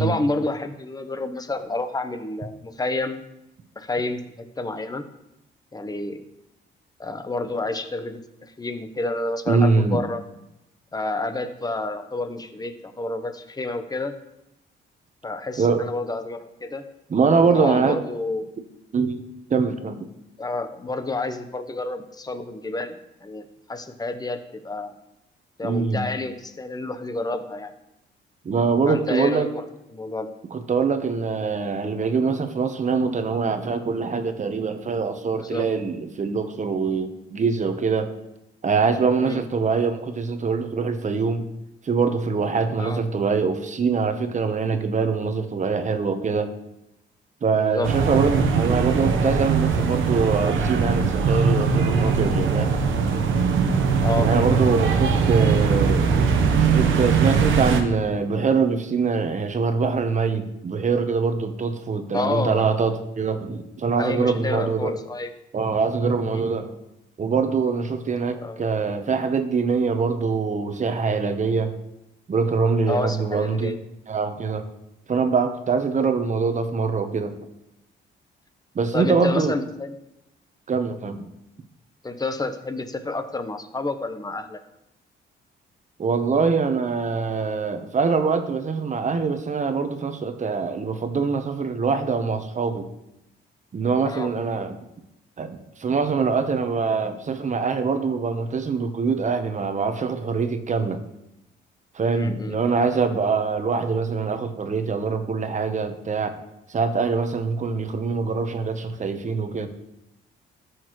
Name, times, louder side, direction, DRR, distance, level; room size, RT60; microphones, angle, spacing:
voice 1, 0.0-3.2 3.8-5.1 5.7-6.2 7.0-10.2 10.9-14.1 15.2-16.8 17.4-18.5 20.4-24.9 25.6-27.7 28.9-29.7 29.9-30.3 35.4-35.7 39.2-39.5 42.8-43.0 47.6-47.9 54.0-54.3 62.1-62.7 64.0-65.3 66.3-66.5 68.4-68.6 72.9-73.8 78.9-79.9 82.0-84.6 94.0-94.3 102.1-102.6 102.9-103.0, left 2 dB, 20° left, 8 dB, 0.9 m, -29 dB
voice 2, 9.5-10.0 15.6-15.8 17.1-18.0 18.9-19.2 19.5-20.1 25.6-26.1 28.4-29.5 30.5-38.1 38.6-41.4 41.8-46.5 47.4-52.7 54.2-56.1 56.6-64.9 65.5-66.7 67.2-71.7 72.3-73.8 74.1-74.7 75.1-77.4 78.7-79.5 80.7-81.3 86.0-92.9 93.7-94.8 95.4-101.0 101.9-106.4 106.7-109.7, right 5 dB, 40° right, 8 dB, 1.0 m, -23 dB
sound 1, 47.8-57.8, right 5 dB, 80° right, 1.1 m, -21 dB
13.0 x 6.3 x 3.1 m, 0.86 s
cardioid pair, 90°, 20 cm